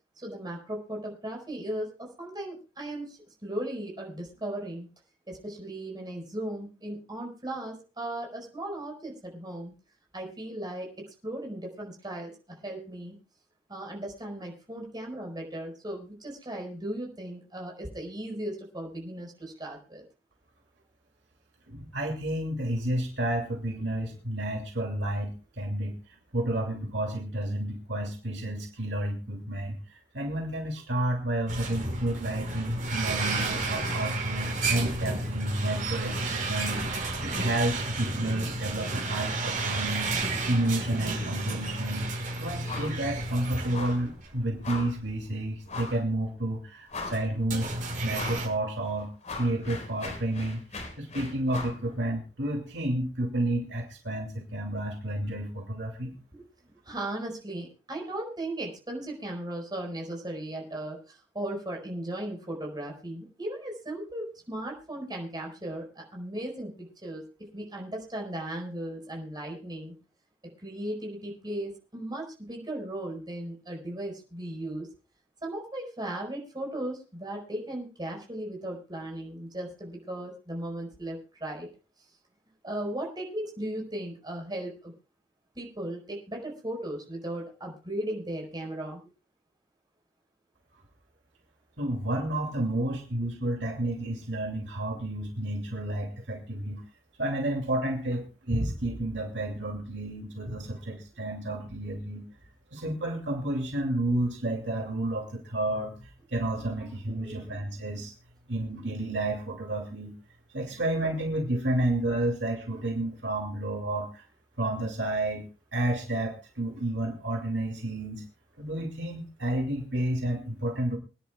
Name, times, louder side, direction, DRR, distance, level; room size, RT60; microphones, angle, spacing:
voice 1, 0.2-4.9 5.3-9.7 10.1-13.2 13.7-20.0 56.3-67.2 67.5-69.9 70.6-74.9 75.4-81.7 82.6-84.9 85.5-89.0 107.2-107.4, right 1 dB, 25° right, 0 dB, 4.8 m, -37 dB
voice 2, 21.7-40.1 40.5-42.1 42.4-47.7 48.0-49.1 49.3-50.6 51.0-56.1 91.8-96.8 97.2-102.2 102.7-108.1 108.5-110.1 110.5-114.2 114.6-115.4 115.7-118.2 118.6-121.0, right 1 dB, 70° right, 1 dB, 2.7 m, -31 dB
sound 1, 31.5-44.5 44.9-45.1 45.9-46.0 47.1-48.5, right 2 dB, 45° right, 5.2 m, -32 dB
sound 2, 42.7-43.0 43.3-43.4 43.7-44.1 44.6-45.0 45.7-46.0 46.5-46.6 46.9-47.4 48.1-48.5 48.8-51.8, left 3 dB, 40° left, 4.4 m, -39 dB
26.0 x 10.5 x 2.3 m, 0.33 s
head